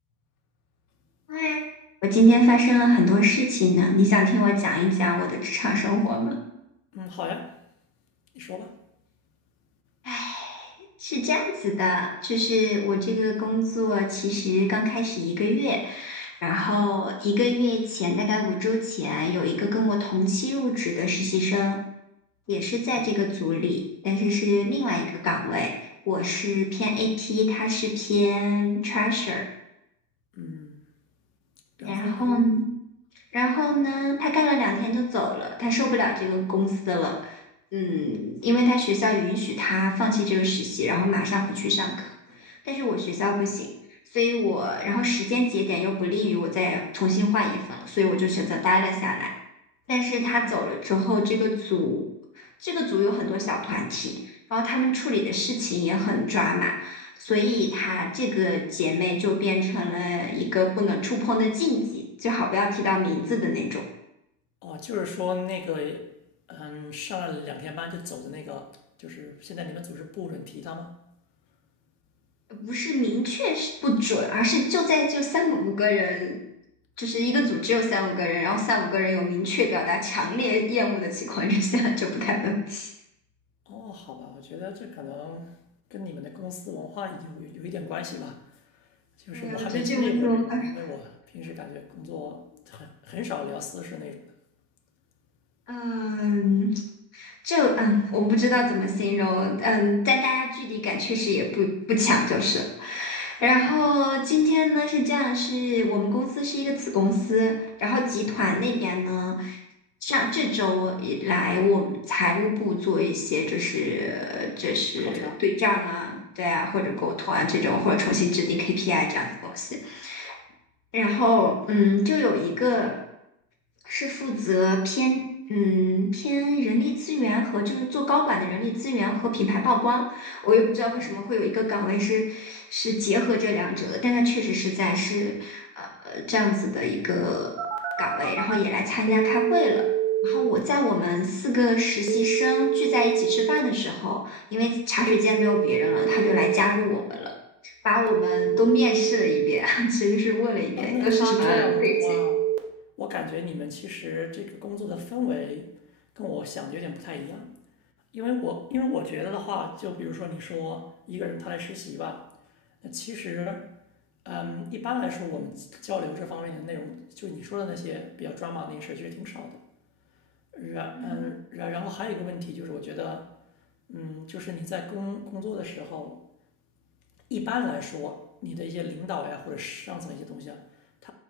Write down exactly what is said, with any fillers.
我今天发生了很多事情呢，你想听我讲一讲我的职场生活吗？嗯，好呀，你说吧。唉，是这样子的，就是我这个工作其实刚开始一个月，然后一个月前，大概五周前，有一个跟我同期入职的实习生，也是在这个组里，但是是另外一个岗位，我是偏 A P，他是偏 Treasure。嗯，然后呢？然后然后呢，他干了两天就走了，他受不了这个公司了。嗯，因为他学校允许他放弃这个实习，然后马上回去上课，但是我学校不行，所以我，然后时间节点又不利于我再重新换一份了，所以我就选择待了下来。但是他走了之后，这个组这个组有很多小团体，然后他们处理的事情也很抓马，所以她这个姐妹就变成了一个不能触碰的禁忌，最好不要提到名字的那种。哦，就是说那个，嗯，上了两天班就走的那个，就是现在你们组织不准提他吗？不是明确是不准，而是就在就三五个人，就是一个组只有三五个人，然后三五个人有明确表达强烈厌恶的情况之下，就不太能提。哦，好吧，我觉得这可能跟你们的公司文化有有一点关系吧。就是我还没经历过这种，因为我平时感觉工作很很少聊私事那种的。嗯，就嗯，我不知道怎么形容，嗯，但大家距离感确实也不不强，就是了。然后今天呢是这样，是我们公司是一个子公司，然后集团那边呢，上这周以来我们财务部做一些就是就是考察。对账啊，对啊，或者沟通啊这种，或者重新制定 K P I 这样的东西。然后嗯，就有一个是负责偏嗯偏人力资源和就是做高管的人力资源和品牌曝光，我也不知道为什么会有一个岗位是是结合这两者的，但它确实是在是呃这样子的一个岗位，然后也来参加开会了。然后我在我们四个实习生聚在一起吃饭的时候，因为茶水间没有别人了，他就来加入我们了，把我们都面试了一遍，其实是问了一哦，遍都是什么那这样的背景。话，我感觉你们其实这个工作的氛围跟我想的有点不太一样。因为我因为我觉得的话，就比如说你说一个人他来实习吧，那其实，嗯，一般来说我们交流这方面的内容，就你说的那些比较 drama 的那些事其实挺少的。然嗯然然后还有一个问题就是，我觉得，嗯，就是你在工工作的时候，一般来说你的一些领导呀或者上层一些东西啊。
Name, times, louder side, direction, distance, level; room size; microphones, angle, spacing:
voice 1, 2.0-6.4 10.0-10.7 11.0-21.8 22.5-29.4 31.8-32.6 33.3-37.4 37.7-42.1 42.4-43.7 44.1-49.3 49.9-52.0 52.4-54.1 54.5-63.8 72.5-76.4 77.0-82.9 89.3-90.6 95.7-96.7 97.1-109.6 110.0-120.4 120.9-122.9 123.8-125.2 125.5-137.5 138.0-139.8 140.2-147.3 147.6-151.9 171.0-171.2, left 2 dB, 40° left, 0.6 m, -24 dB
voice 2, 6.9-7.5 8.3-8.8 16.6-16.8 22.9-23.2 30.3-30.8 31.8-32.3 50.2-50.6 64.6-66.1 66.5-71.0 83.7-85.6 85.9-88.4 89.2-94.2 103.6-103.8 115.0-115.4 130.8-131.1 148.4-148.5 150.8-152.5 153.0-157.6 158.1-162.3 162.8-163.7 164.3-169.6 170.5-173.3 173.9-176.2 177.3-181.1, left 6 dB, 80° left, 0.6 m, -34 dB
Telephone, 137.6-138.6 139.1-140.6 142.1-143.6 145.1-146.6 148.1-149.6 151.1-152.6, right 12 dB, 60° right, 0.6 m, -24 dB
3.1 x 2.2 x 3.5 m
supercardioid pair, 95°, 49 cm